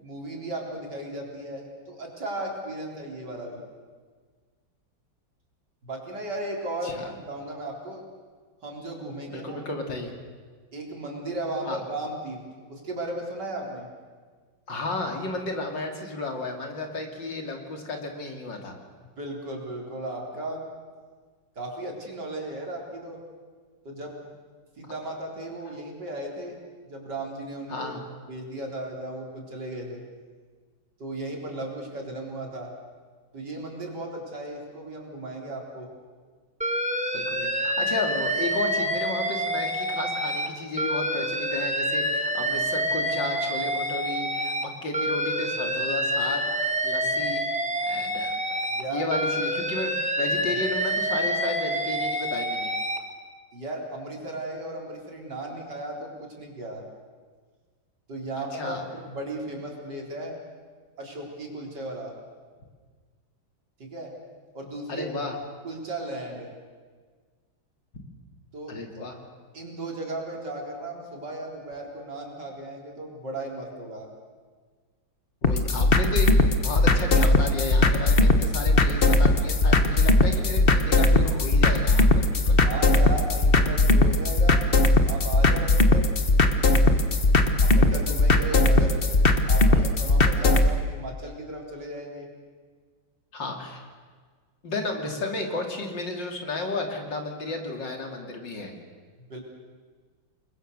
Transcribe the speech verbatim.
Movie भी आपको दिखाई जाती है, तो अच्छा एक्सपीरियंस है ये वाला। बाकी ना यार एक और बताऊंगा मैं आपको, हम जो घूमेंगे, बिल्कुल बिल्कुल बताइए। एक मंदिर है वहाँ पर राम तीर्थ, उसके बारे में सुना है आपने? हाँ, ये मंदिर रामायण से जुड़ा हुआ है, माना जाता है कि लव कुश का जन्म यही हुआ था। बिल्कुल बिल्कुल, आपका काफी अच्छी नॉलेज है यार आपकी। तो तो जब सीता माता थे वो यहीं पे आए थे, जब राम जी ने उनको हाँ भेज दिया था, जब वो खुद चले गए थे, तो यहीं पर लव कुश का जन्म हुआ था। तो ये मंदिर बहुत अच्छा है, इसको भी हम घुमाएंगे आपको। अच्छा, एक और चीज मैंने वहाँ पे सुना है कि खास खाने की चीजें भी बहुत प्रचलित हैं, जैसे अमृतसर कुलचा, छोले भटूरे, मक्के की रोटी पे सरसों का साग, लस्सी एंड ये वाली चीजें। क्योंकि मैं वेजिटेरियन हूँ ना, तो सारे शायद वेजिटेरियन ही बताएंगे नहीं यार। अमृतसर आएगा और अमृतसरी नान नहीं खाया तो कुछ नहीं किया। तो यहाँ अच्छा बड़ी फेमस प्लेस है अशोकी कुलचे वाला, ठीक है, और दूसरी कुलचा लैंड। तो इन दो जगह पे जाकर ना सुबह या दोपहर को नान खा के आएंगे तो बड़ा ही मस्त होगा। आपने तो एक बहुत अच्छा बता दिया, यहाँ के बारे में इतने सारे प्लेस बता दिए, सारे मुझे लगता है कि मेरे घूमने का टूर हो ही जाएगा। हिमाचल की तरफ चले जाएंगे। हाँ, देन अमृतसर में एक और चीज मैंने जो सुना है वो अखंडा मंदिर या दुर्गायना मंदिर भी है।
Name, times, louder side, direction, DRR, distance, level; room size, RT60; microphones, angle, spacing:
voice 1, 0.0-3.6 5.8-8.1 8.6-9.6 10.7-12.4 12.7-13.9 19.2-20.7 21.6-23.2 23.8-24.2 24.8-26.6 26.8-28.0 28.3-30.0 31.0-32.7 33.3-35.9 47.2-47.4 48.7-49.1 50.5-50.6 53.5-56.8 58.1-60.4 61.0-62.1 63.8-64.1 64.5-65.1 65.6-66.5 68.5-68.7 69.5-74.1 82.6-84.6 85.1-86.1 86.8-87.2 87.6-89.0 89.5-92.3 99.3-99.4, right 1 dB, 55° right, 0 dB, 4.6 m, -35 dB
voice 2, 6.8-7.1 9.3-10.1 11.6-11.8 14.7-18.7 27.7-28.1 37.1-47.4 47.8-48.6 48.9-52.7 58.4-58.8 64.9-65.4 67.9-68.0 68.7-69.1 75.4-76.3 76.6-82.6 93.3-93.8 94.6-98.7, left 2 dB, 65° left, 3 dB, 3.4 m, -33 dB
Alarm, 36.6-40.5 40.8-44.6 44.9-48.8 49.1-53.0, equal, 5° right, 1.5 m, -27 dB
sound 1, 75.4-90.7, left 2 dB, 30° left, 1.3 m, -20 dB
29.5 x 21.5 x 6.8 m, 1.5 s
omnidirectional pair, 2.1 m